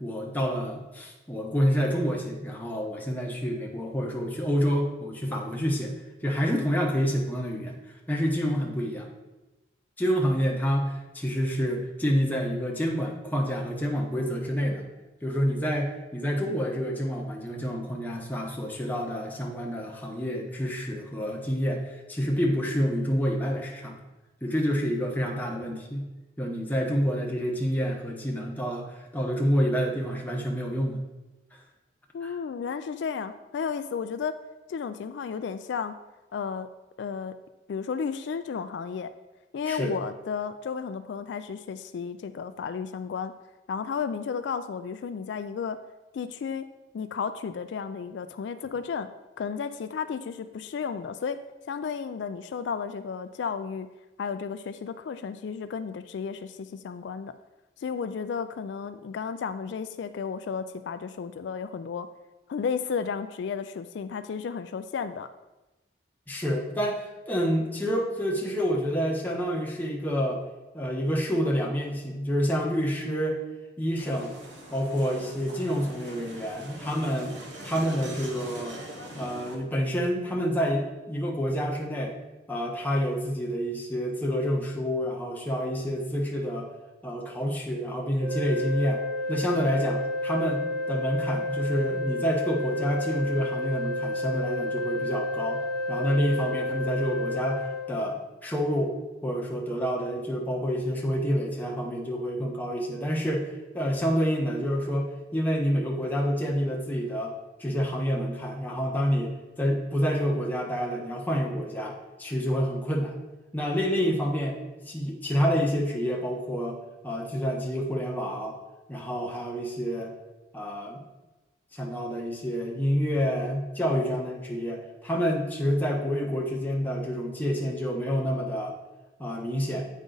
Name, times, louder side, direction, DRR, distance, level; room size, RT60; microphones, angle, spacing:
voice 1, 0.0-5.9 6.2-9.1 10.0-14.8 15.2-24.0 24.4-26.1 26.4-31.0 31.5-31.6 32.2-32.4 39.7-39.9 66.3-70.4 70.7-73.4 73.8-74.3 74.7-77.4 77.6-78.8 79.1-82.1 82.5-86.7 87.0-90.6 90.9-95.6 95.9-98.9 99.2-103.5 103.7-107.3 107.6-113.2 113.5-116.8 117.0-118.5 118.9-120.1 120.5-121.0 121.7-128.7 129.2-129.9, equal, 10° left, -1 dB, 0.8 m, -28 dB
voice 2, 32.1-34.3 34.7-35.9 36.3-36.7 37.0-37.3 37.7-39.1 39.5-43.3 43.7-45.8 46.1-46.6 46.9-49.1 49.4-51.4 51.7-53.9 54.2-57.4 57.8-62.1 62.5-65.3, left 6 dB, 70° left, 10 dB, 0.3 m, -33 dB
sound 1, 74.0-79.6, right 1 dB, 75° right, 1.1 m, -43 dB
sound 2, 88.2-97.8, left 1 dB, 35° right, 2.1 m, -31 dB
8.1 x 5.2 x 3.8 m, 1.1 s
head